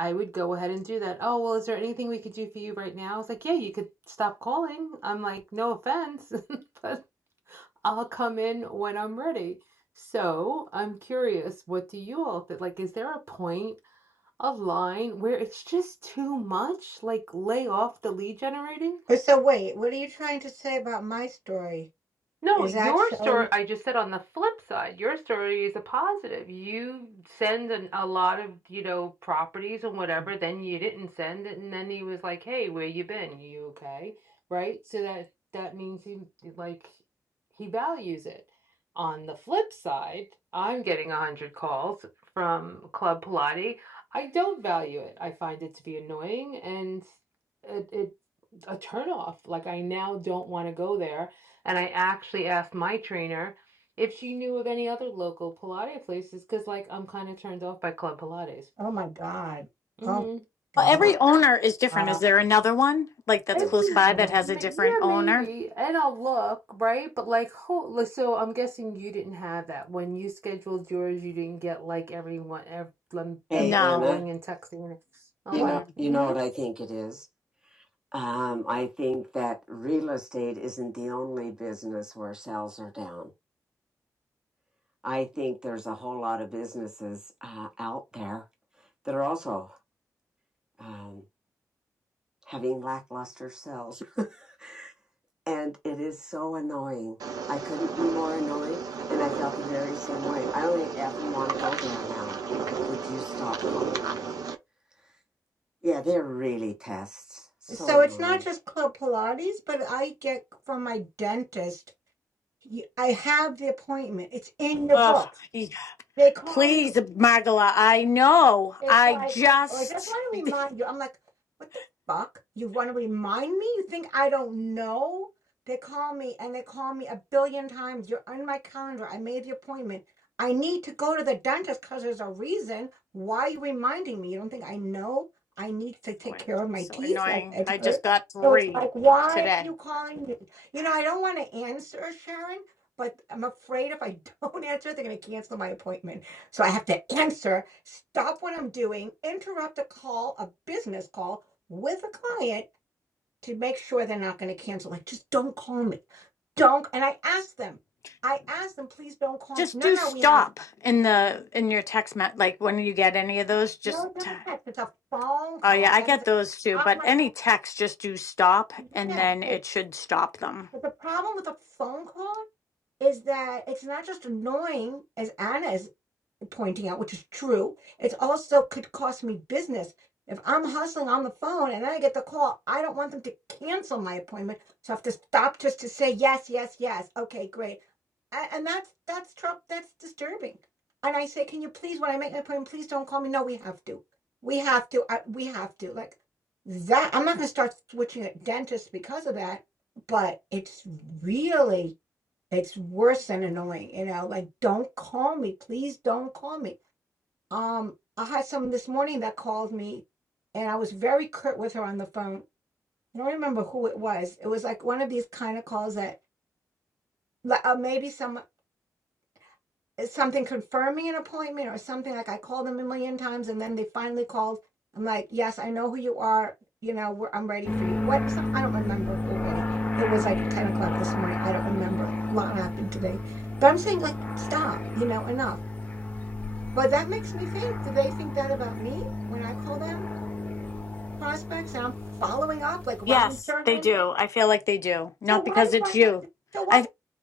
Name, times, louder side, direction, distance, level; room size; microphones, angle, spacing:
voice 1, 0.0-7.0 7.5-9.6 10.0-13.7 14.4-19.0 22.4-34.1 34.5-35.2 35.5-36.8 37.6-38.4 38.9-40.3 40.5-42.1 42.4-47.1 47.6-48.1 48.5-53.5 54.0-58.7 60.0-60.4 63.5-64.0 64.4-74.4 74.7-75.0 75.4-76.4, right 3 dB, 40° right, 1.5 m, -30 dB
voice 2, 19.1-21.9 22.6-22.9 23.2-23.5 58.8-59.7 60.0-60.2 60.7-61.0 61.9-62.2 64.2-64.3 75.5-75.7 107.7-110.4 110.7-111.8 112.6-115.2 116.2-116.9 118.8-119.3 119.7-121.1 122.1-122.3 122.6-125.3 125.7-130.0 130.4-132.9 133.1-135.2 135.6-138.0 138.4-142.6 143.0-151.4 151.7-152.6 153.4-156.3 156.6-157.8 158.2-160.4 163.8-164.9 165.1-166.2 166.7-167.1 168.8-169.6 170.7-171.5 171.8-172.4 173.0-175.9 176.5-179.9 180.3-183.2 183.6-184.5 184.8-187.7 188.3-188.8 189.1-190.5 191.0-194.0 194.4-196.1 196.7-199.6 200.1-201.9 202.5-206.7 207.5-207.9 208.2-210.0 210.5-212.4 213.1-216.1 217.4-218.4 220.0-224.6 224.9-226.5 226.8-229.6 230.0-235.6 236.7-240.0 241.2-241.9 242.2-243.9 245.3-245.9 246.5-246.9, right 2 dB, 60° right, 2.5 m, -28 dB
voice 3, 60.8-65.5 73.6-74.1 75.7-75.8 114.9-115.1 115.5-115.9 116.6-120.1 121.7-121.8 136.3-136.4 136.9-138.7 139.4-139.6 159.6-160.5 160.8-164.4 165.6-170.7 243.1-243.3 243.7-246.2 246.7-246.9, left 6 dB, 55° left, 0.5 m, -23 dB
voice 4, 73.5-74.2 75.5-77.3 77.7-77.8 78.1-83.3 85.0-88.4 89.0-89.8 90.8-91.2 92.5-94.9 95.5-102.4 102.9-104.4 105.8-108.4, equal, 10° right, 1.0 m, -32 dB
sound 1, 97.2-104.6, right 6 dB, 75° right, 0.8 m, -32 dB
sound 2, 227.6-243.4, left 2 dB, 25° left, 0.9 m, -31 dB
4.1 x 3.2 x 3.5 m
wide cardioid pair, 170°, 6 cm